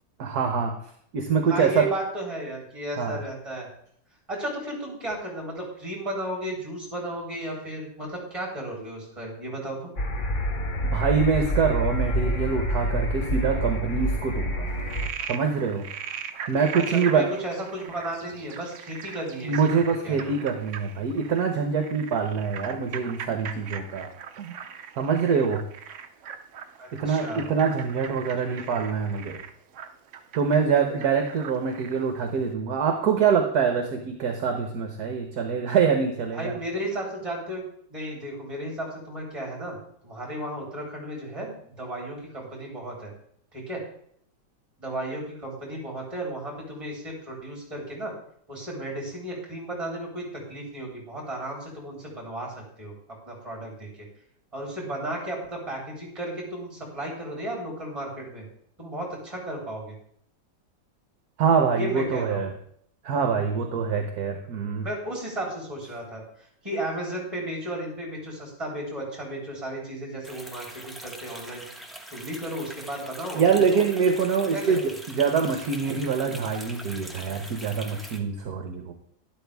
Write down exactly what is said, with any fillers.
हाँ हाँ, इसमें कुछ हाँ ऐसा। ये बात तो है यार कि ऐसा हाँ, रहता है। अच्छा तो फिर तुम क्या करना, मतलब क्रीम बनाओगे, जूस बनाओगे, या फिर मतलब क्या करोगे उसका, ये बताओ तो। भाई मैं इसका रॉ मटेरियल उठा करके सीधा कंपनीज को दूंगा, समझ रहे हो। मैं कुछ अच्छा नहीं तुम्हें बन कुछ ऐसा कुछ बनाने नहीं है, बस खेती करनी है इसी मुझे में, तुम बस कह रहे हो। खेती करनी है भाई, इतना झंझट नहीं पालना है यार मुझे इन सारी चीज़ों का, समझ रहे हो। इतना अच्छा। इतना झंझट वगैरह नहीं पालना है मुझे। तो मैं डायरेक्ट रॉ मटेरियल उठा के दे दूंगा। आपको क्या लगता है वैसे कि कैसा बिजनेस है ये, चलेगा या नहीं भाई चलेगा? मेरे हिसाब से जानते हो, नहीं देखो मेरे हिसाब से तुम्हें क्या है ना, तुम्हारे वहां उत्तराखंड में जो है दवाइयों की कंपनी बहुत है, ठीक है। दवाइयों की कंपनी बहुत है, और वहां पे तुम्हें इसे प्रोड्यूस करके ना उससे मेडिसिन या क्रीम बनाने में कोई तकलीफ नहीं होगी, बहुत आराम से तुम उनसे बनवा सकते हो अपना प्रोडक्ट देके। और उसे बना के अपना पैकेजिंग करके तुम सप्लाई करो ना यार लोकल मार्केट में, तुम बहुत अच्छा कर पाओगे। हाँ भाई ये वो मैं तो कह रहा है। हूँ। हाँ भाई वो तो है, खैर। हम्म। मैं उस हिसाब से सोच रहा था कि अमेजन पे बेचो और इन पे बेचो, सस्ता बेचो, अच्छा बेचो, सारी चीजें जैसे वो मार्केटिंग करते हैं ऑनलाइन, तुम भी करो, उसके बाद बनाओ और यार बेचो। लेकिन मेरे को ना इस क्या पे कहते हो। ज़्यादा मशीनरी वाला झाड़ नहीं चाहिए था यार, कि ज़्यादा मशीन हो रही हो।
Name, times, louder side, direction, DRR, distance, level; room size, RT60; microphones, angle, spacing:
voice 1, 0.2-0.8 1.1-1.9 3.0-3.2 10.8-14.7 15.3-15.9 16.5-17.3 19.4-24.1 24.4-24.6 25.0-25.6 26.9-29.4 30.3-36.6 61.4-62.5 63.0-64.9 73.3-78.9, right 6 dB, 60° right, 5 dB, 1.4 m, -25 dB
voice 2, 1.5-3.7 4.3-9.9 16.8-20.3 26.8-27.4 28.5-28.8 36.3-37.6 37.9-39.8 40.0-43.1 43.5-43.8 44.8-48.1 48.5-52.9 53.2-53.9 54.5-58.4 58.8-59.9 61.7-62.4 64.8-66.2 66.6-71.6 72.1-73.9 74.5-74.8, right 1 dB, 15° right, -2 dB, 3.9 m, -34 dB
sound 1, 10.0-15.1, equal, 40° left, 0.7 m, -27 dB
Frog, 14.7-32.1, right 7 dB, 75° right, 0.6 m, -40 dB
sound 2, 70.2-78.2, right 1 dB, ahead, 0.7 m, -42 dB
12.0 x 11.0 x 3.5 m, 0.65 s
omnidirectional pair, 2.1 m